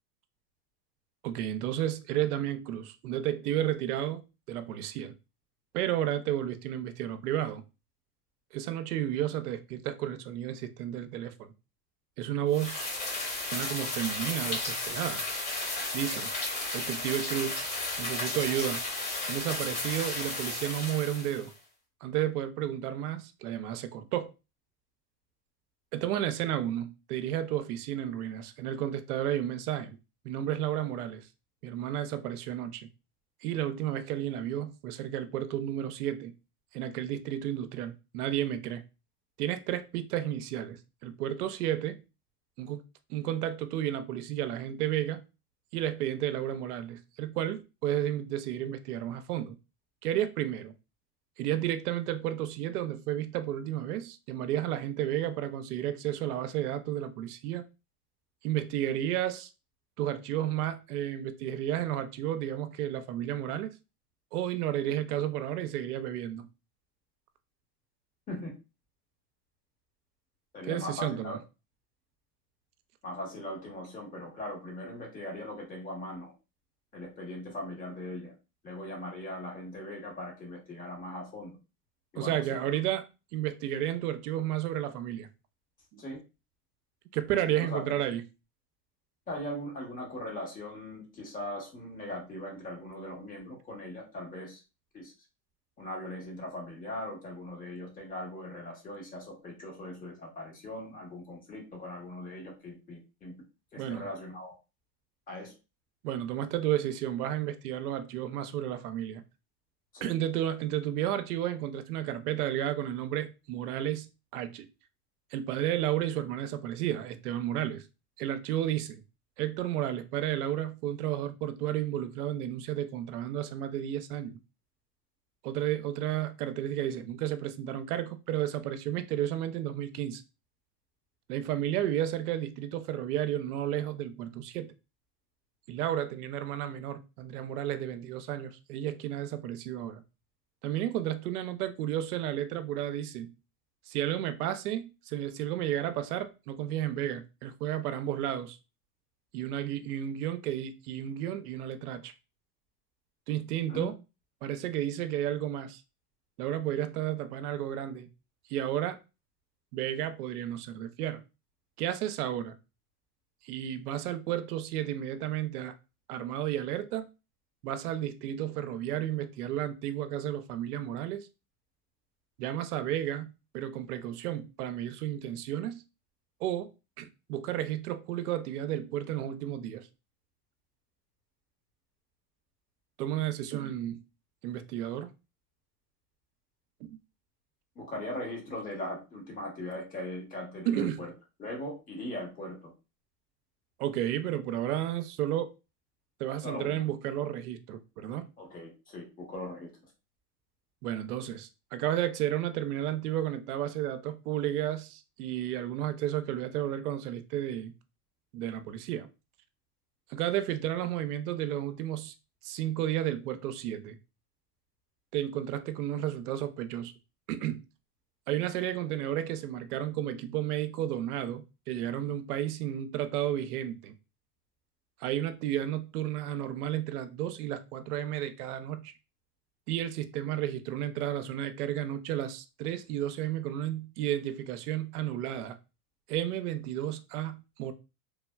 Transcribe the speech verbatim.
Ok, entonces eres Damián Cruz, un detective retirado de la policía, pero ahora te volviste un investigador privado. Esa noche lluviosa te despiertas con el sonido insistente del teléfono. Es una voz, suena como femenina, desesperada. Dice, detective Cruz, necesito ayuda. Han desaparecido y la policía no moverá un dedo. Antes de poder preguntar más, la llamada se cortó. Estamos en la escena uno. Te diriges a tu oficina en ruinas. En el contestador hay un mensaje. Mi nombre es Laura Morales. Mi hermana desapareció anoche. Y la última vez que alguien la vio fue cerca del puerto número siete, en aquel distrito industrial. Nadie me cree. Tienes tres pistas iniciales. El puerto siete, un, un contacto tuyo en la policía, la agente Vega, y el expediente de Laura Morales, el cual puedes decidir investigar más a fondo. ¿Qué harías primero? ¿Irías directamente al puerto siete donde fue vista por última vez? ¿Llamarías a la agente Vega para conseguir acceso a la base de datos de la policía? ¿Investigarías tus archivos más, eh, investigarías en los archivos, digamos que la familia Morales? ¿O ignorarías el caso por ahora y seguirías bebiendo? ¿Qué decisión tomas? Más fácil la última opción, pero claro, primero investigaría lo que tengo a mano, el expediente familiar de ella. Luego llamaría a la agente Vega para que investigara más a fondo. O sea, que ahorita investigarías en tus archivos más sobre la familia. Sí. ¿Qué esperarías encontrar ahí? Hay algún, alguna correlación quizás negativa entre algunos de los miembros con ella, tal vez quizás una violencia intrafamiliar o que alguno de ellos tenga algo de relación y sea sospechoso de su desaparición, algún conflicto con alguno de ellos que, que, que bueno. esté relacionado a eso. Bueno, tomaste tu decisión, vas a investigar los archivos más sobre la familia. Sí. Entre, tu, entre tus viejos archivos encontraste una carpeta delgada con el nombre Morales H. El padre de Laura y su hermana desaparecida, Esteban Morales. El archivo dice, Héctor Morales, padre de Laura, fue un trabajador portuario involucrado en denuncias de contrabando hace más de diez años. Otra, otra característica dice, nunca se presentaron cargos, pero desapareció misteriosamente en dos mil quince. La familia vivía cerca del distrito ferroviario, no lejos del puerto siete. Y Laura tenía una hermana menor, Andrea Morales, de veintidós años. Ella es quien ha desaparecido ahora. También encontraste una nota curiosa en la letra apurada. Dice, si algo me pase, si algo me llegara a pasar, no confíes en Vega. Él juega para ambos lados. Y, una, y, un, guión que, y un guión y una letra H. Tu instinto parece que dice que hay algo más. Laura podría estar atrapada en algo grande. Y ahora Vega podría no ser de fiar. ¿Qué haces ahora? ¿Y vas al puerto siete inmediatamente a, armado y alerta? ¿Vas al distrito ferroviario a investigar la antigua casa de los familias Morales? ¿Llamas a Vega, pero con precaución, para medir sus intenciones? ¿O busca registros públicos de actividad del puerto en los últimos días? Toma una decisión, investigador. Buscaría registros de las últimas actividades que, hay, que ha tenido el puerto. Luego iría al puerto. Ok, pero por ahora solo te vas a centrar en buscar los registros, ¿verdad? Ok, sí, busco los registros. Bueno, entonces, acabas de acceder a una terminal antigua conectada a base de datos públicas y algunos accesos que olvidaste de volver cuando saliste de, de la policía. Acabas de filtrar los movimientos de los últimos cinco días del puerto siete. Te encontraste con unos resultados sospechosos. Hay una serie de contenedores que se marcaron como equipo médico donado que llegaron de un país sin un tratado vigente. Hay una actividad nocturna anormal entre las dos y las cuatro a eme de cada noche. Y el sistema registró una entrada a la zona de carga anoche a las tres y doce a eme con una identificación anulada. eme veintidós A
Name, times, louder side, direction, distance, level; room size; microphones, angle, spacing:
voice 1, 1.2-5.1 5.7-7.6 8.5-11.5 12.2-12.9 13.4-15.2 15.9-16.3 16.7-17.7 18.0-18.8 19.3-21.5 22.0-24.3 25.9-30.0 30.2-31.3 31.6-32.9 33.4-36.3 36.7-38.8 39.4-42.0 42.6-42.8 43.1-45.2 45.7-49.6 50.0-50.7 51.4-57.7 58.4-59.5 60.0-63.8 64.3-66.5 70.6-71.4 82.2-83.0 83.3-85.3 85.9-86.0 87.1-88.2 103.8-104.1 106.0-109.2 110.0-114.7 115.3-117.8 118.2-119.0 119.4-124.4 125.4-130.2 131.3-134.7 135.7-140.0 140.6-143.3 143.9-148.6 149.3-152.1 153.3-153.9 154.4-155.8 156.4-158.1 158.5-159.0 159.7-161.2 161.8-162.6 163.4-165.7 166.1-167.1 167.6-171.3 172.4-175.8 176.4-176.7 177.0-179.9 183.0-184.0 184.4-185.1 186.8-187.0 190.7-191.0 193.8-195.5 196.2-198.3 200.8-207.7 208.3-209.1 210.1-212.1 212.4-214.0 215.1-216.9 217.3-217.6 218.3-223.9 225.0-228.9 229.7-235.6 236.1-237.7, right 12 dB, 75° right, 0.6 m, -32 dB
sound 1, 12.5-21.5, left 2 dB, 35° left, 1.6 m, -34 dB
voice 2, 70.5-71.4 73.0-76.3 76.9-78.3 78.6-81.5 82.1-82.4 86.0-86.2 87.4-87.8 89.3-94.6 94.9-95.1 95.8-103.3 103.7-104.5 105.3-105.5 109.9-110.1 153.7-153.9 187.8-191.1 191.4-192.7 196.4-196.8 198.4-199.7, left 1 dB, 20° left, 1.0 m, -40 dB
3.2 x 2.1 x 2.2 m
supercardioid pair, 125°, 46 cm